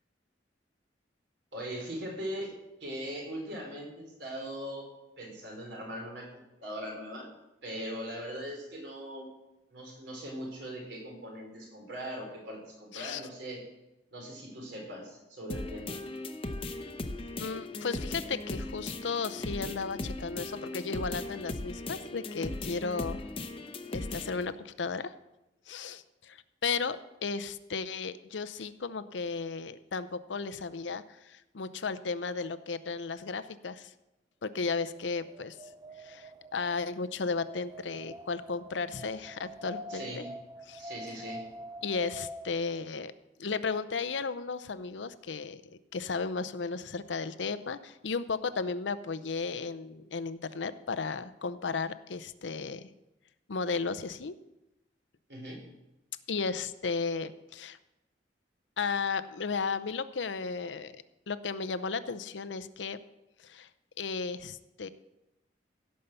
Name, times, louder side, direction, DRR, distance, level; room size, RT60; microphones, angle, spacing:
voice 1, 1.5-2.5 2.8-4.9 5.2-7.3 7.6-9.3 9.7-13.7 14.1-16.0 39.9-40.3 40.8-41.5 55.3-55.6, equal, 70° right, -1 dB, 4.3 m, -40 dB
sound 1, 15.5-24.5, left 2 dB, 30° left, 0.8 m, -38 dB
voice 2, 17.4-23.2 23.9-25.1 25.7-33.9 34.4-35.7 36.0-40.2 40.7-40.9 41.8-43.1 43.4-45.6 45.9-52.9 53.5-54.4 56.3-57.8 58.8-63.0 63.4-63.7 64.0-64.9, left 4 dB, 80° left, 13 dB, 0.6 m, -34 dB
Wind, 34.8-42.7, equal, 20° right, 0.5 m, -46 dB
16.5 x 5.6 x 6.7 m, 0.93 s
head